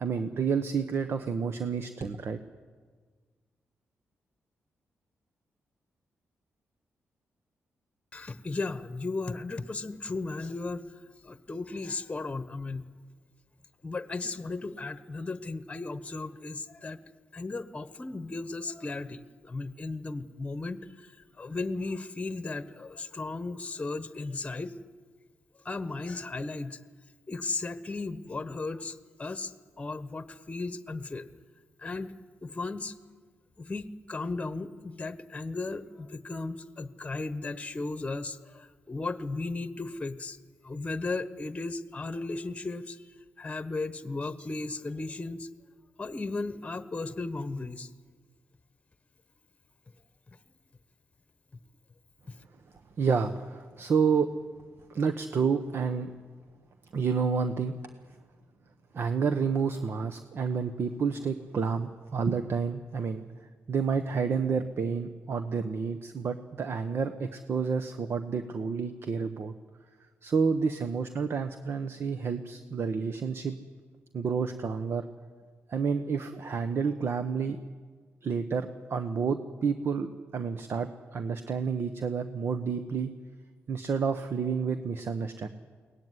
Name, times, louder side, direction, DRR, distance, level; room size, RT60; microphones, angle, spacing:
voice 1, 0.0-2.4 53.0-54.3 54.9-56.2 56.9-57.8 58.9-63.2 63.7-69.5 70.2-73.6 74.1-75.1 75.7-77.6 78.2-83.1 83.7-85.5, right 5 dB, 55° right, 9 dB, 1.1 m, -29 dB
voice 2, 8.1-10.8 11.2-12.8 13.8-17.0 17.3-21.1 21.4-24.7 25.6-26.8 27.3-31.3 31.8-32.1 32.4-33.0 33.6-40.4 40.6-43.0 43.4-45.5 46.0-47.9, left 3 dB, 25° left, 12 dB, 1.1 m, -35 dB
22.5 x 18.5 x 9.7 m, 1.5 s
cardioid pair, 100°, 5 cm